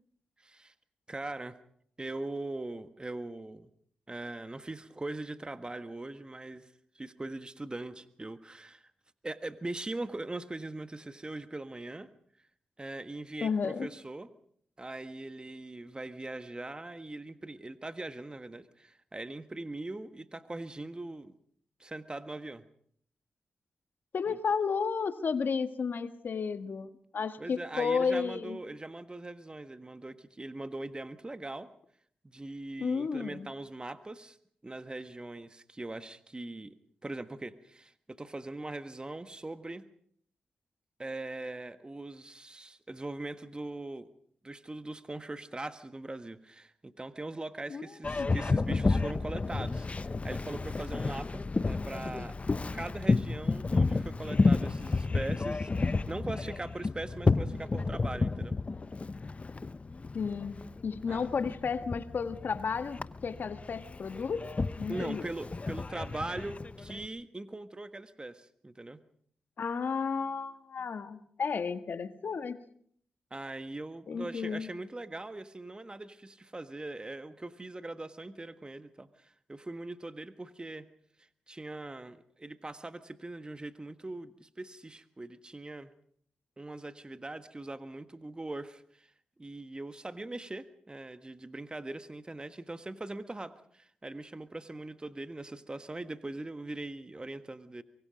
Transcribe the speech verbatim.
Cara, eu eu é, não fiz coisa de trabalho hoje, mas fiz coisa de estudante. Eu é, é, mexi uma co- umas coisinhas no meu T C C hoje pela manhã, é, e enviei pro Aham. professor. Aí ele vai viajar e ele impri... ele tá viajando, na verdade. Aí ele imprimiu e tá corrigindo sentado no avião. Você me falou sobre isso mais cedo. Acho Pois é, que aí ele já foi. mandou, ele já mandou as revisões. Ele mandou aqui que ele mandou uma ideia muito legal de implementar Hum, uns mapas nas regiões que eu acho que, por exemplo, porque eu estou fazendo uma revisão sobre é, os o desenvolvimento do, do estudo dos conchostráceos no Brasil. Então tem os locais que esses, que esses bichos foram coletados. Aí ele falou para eu fazer um mapa para cada região onde foi coletado essas espécies, não classificar por espécie, mas classificar por trabalho, entendeu? sim. E não Ah, por espécie, mas pelo trabalho que aquela espécie produz? Não não, entendi. pelo, pelo trabalho que encontrou aquela espécie, entendeu? Ah, é interessante. Aí eu, eu achei, achei Entendi. muito legal e assim, não é nada difícil de fazer. É o que eu fiz a graduação inteira com ele e tal. Eu fui monitor dele porque tinha, ele passava a disciplina de um jeito muito específico. Ele tinha umas atividades que usava muito o Google Earth. E eu sabia mexer é, de, de brincadeira assim na internet, então eu sempre fazia muito rápido. Aí ele me chamou para ser monitor dele nessa situação e depois ele, eu virei orientando dele.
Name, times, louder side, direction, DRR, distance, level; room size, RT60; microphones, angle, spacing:
voice 1, 0.4-0.7 1.1-1.6 2.0-3.7 4.1-8.9 9.2-12.1 12.8-14.3 14.8-21.3 21.8-22.6 24.3-24.4 27.4-31.7 32.2-34.4 34.6-36.8 37.0-39.9 41.0-44.1 44.4-52.4 52.7-58.5 61.1-61.2 64.9-69.0 73.3-80.9 81.2-85.9 86.6-89.1 89.4-97.8, right 2 dB, 25° right, 10 dB, 1.5 m, -41 dB
voice 2, 13.4-13.9 24.1-26.9 27.1-28.6 32.8-33.5 47.7-47.8 48.2-48.3 60.1-64.5 64.8-65.2 69.6-72.6 74.1-74.7, left 5 dB, 60° left, 9 dB, 1.7 m, -32 dB
Boat Water vehicle, 48.0-67.0, left 3 dB, 35° left, 0.9 m, -31 dB
24.0 x 23.5 x 5.2 m, 0.63 s
supercardioid pair, 45°, 4 cm